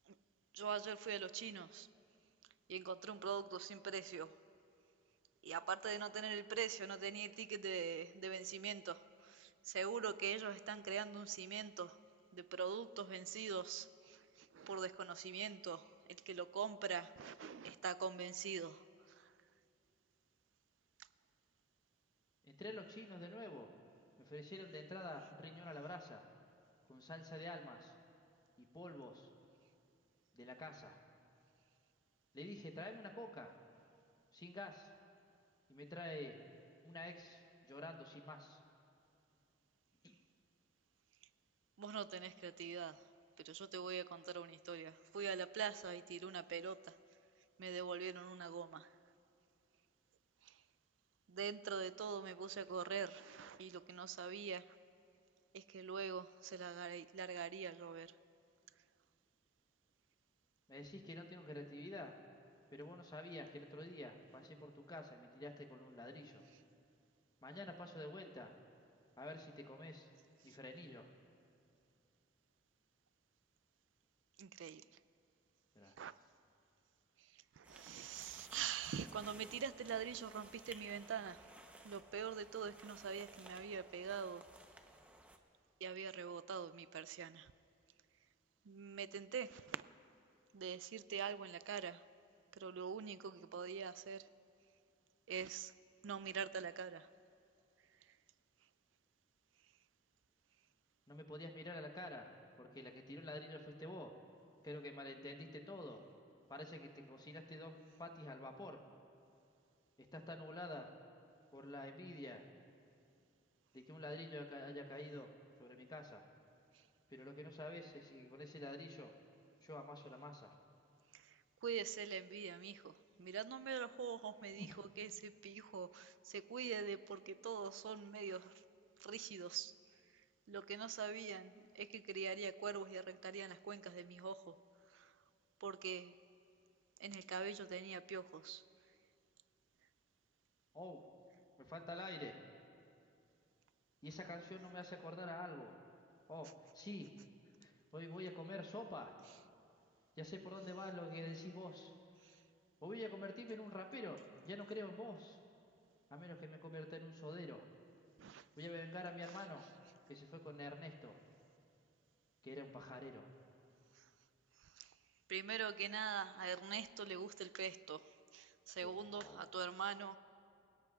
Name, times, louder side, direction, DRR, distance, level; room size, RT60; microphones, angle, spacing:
voice 1, 0.5-1.9 2.7-4.3 5.4-12.0 12.3-19.3 41.8-43.1 43.4-47.0 47.6-49.0 50.4-50.6 51.3-54.8 55.5-58.1 70.4-70.6 74.4-74.8 76.0-76.1 77.2-84.4 85.8-87.5 88.6-89.8 90.5-92.0 92.5-94.3 95.3-95.7 96.0-97.1 98.0-98.2 116.7-116.8 121.1-128.6 129.0-129.7 130.5-134.6 134.9-135.1 135.6-136.1 137.0-138.6 152.2-152.4 158.2-158.5 163.9-164.1 164.6-164.9 165.3-170.2, right 7 dB, 90° right, 15 dB, 0.4 m, -44 dB
voice 2, 22.5-23.7 24.2-26.2 26.9-27.9 28.6-29.3 30.3-31.0 32.3-33.5 34.3-34.9 35.7-36.4 36.8-38.6 40.0-40.1 60.7-62.1 62.7-66.4 67.4-68.5 69.2-70.1 70.4-71.1 75.7-76.1 101.1-102.3 102.6-104.1 104.6-106.0 106.5-108.8 110.0-110.9 111.5-112.4 113.7-115.3 115.6-116.2 117.1-119.1 119.6-120.6 124.6-124.7 140.7-141.1 141.6-142.4 144.0-145.8 146.3-147.1 147.6-149.2 150.2-151.9 152.2-152.4 152.8-155.4 156.1-157.7 158.6-159.6 160.1-161.2 162.4-163.3 168.8-169.5, left 1 dB, 20° left, 4 dB, 1.0 m, -49 dB
sound 1, 77.6-85.4, right 1 dB, 5° right, 0.8 m, -59 dB
28.5 x 17.0 x 2.4 m, 2.5 s
head